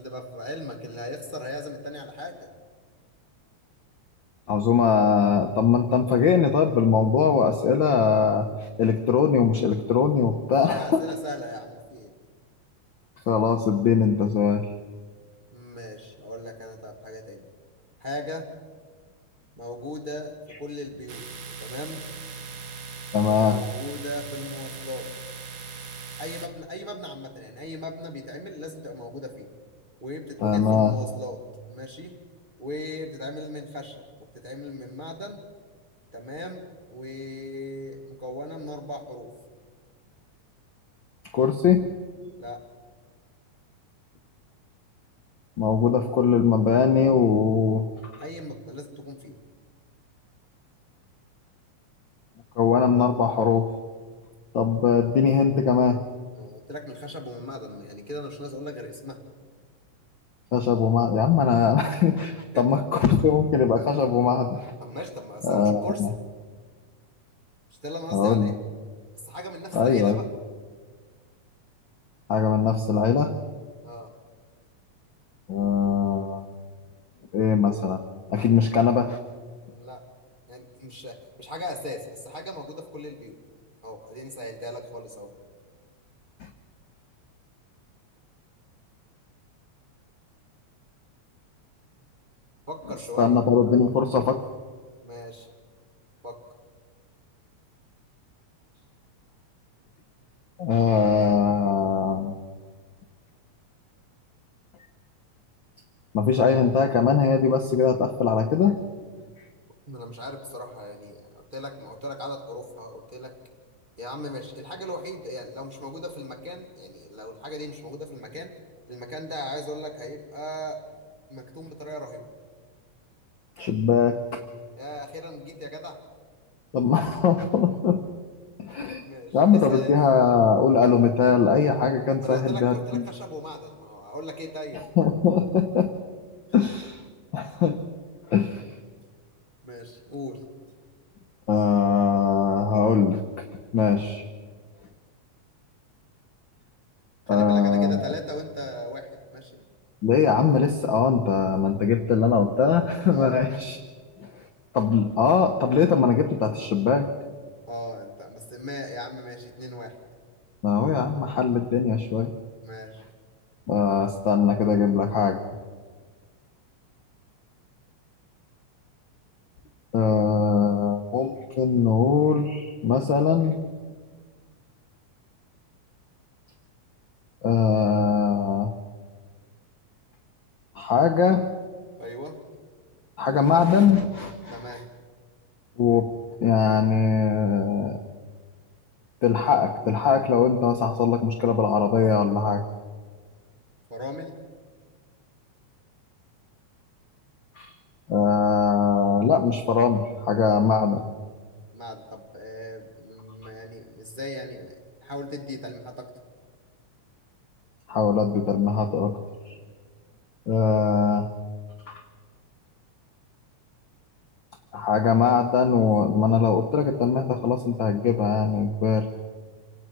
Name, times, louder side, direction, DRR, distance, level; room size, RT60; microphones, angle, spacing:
voice 1, 0.0-2.5 10.6-12.1 15.5-17.4 18.0-18.5 19.6-21.3 21.6-22.0 23.3-25.1 26.2-29.5 30.0-31.4 31.7-32.1 32.6-34.0 34.3-35.4 36.1-36.6 36.9-39.3 42.4-42.6 48.2-49.4 56.3-59.2 62.5-62.7 63.0-63.1 64.8-66.1 67.8-68.5 69.3-70.3 73.8-74.1 79.7-80.0 80.5-83.4 83.8-85.3 92.7-93.4 95.0-95.5 96.2-96.4 109.9-111.2 111.5-113.3 114.0-118.5 118.9-120.8 121.3-122.2 124.8-126.0 128.7-130.0 132.2-134.8 138.5-138.7 139.6-140.4 147.3-149.6 153.1-153.4 157.7-160.0 162.6-163.0 182.0-182.4 184.5-184.8 193.9-194.4 201.7-204.8 205.0-206.1, left 1 dB, 20° right, 1 dB, 1.9 m, -37 dB
voice 2, 4.5-11.1 13.3-14.7 23.1-23.6 30.4-30.9 41.3-41.9 45.6-47.9 48.1-48.2 52.6-53.7 54.5-56.0 60.5-64.6 65.4-66.1 68.1-68.5 69.7-70.2 72.3-73.3 75.5-76.5 77.3-78.0 78.3-79.2 86.4-86.5 93.2-94.4 100.6-102.3 106.1-108.7 123.6-124.4 126.7-128.0 128.6-129.0 129.3-133.0 135.0-135.9 136.5-137.0 137.3-137.8 138.3-138.7 141.5-143.2 143.7-144.2 147.3-148.1 150.0-153.8 154.2-154.4 154.7-157.1 160.6-162.3 163.7-165.4 169.9-173.6 177.4-178.7 180.7-181.5 183.2-184.8 185.8-186.1 186.4-188.0 189.2-192.6 197.6-197.7 198.1-201.1 207.9-209.2 209.4-209.5 210.5-211.3 211.9-212.0 214.7-219.1, left 7 dB, 60° left, 7 dB, 1.3 m, -21 dB
Domestic sounds home sounds, 21.1-26.5, right 4 dB, 60° right, 2.5 m, -39 dB
27.5 x 17.5 x 6.1 m, 1.5 s
omnidirectional pair, 3.3 m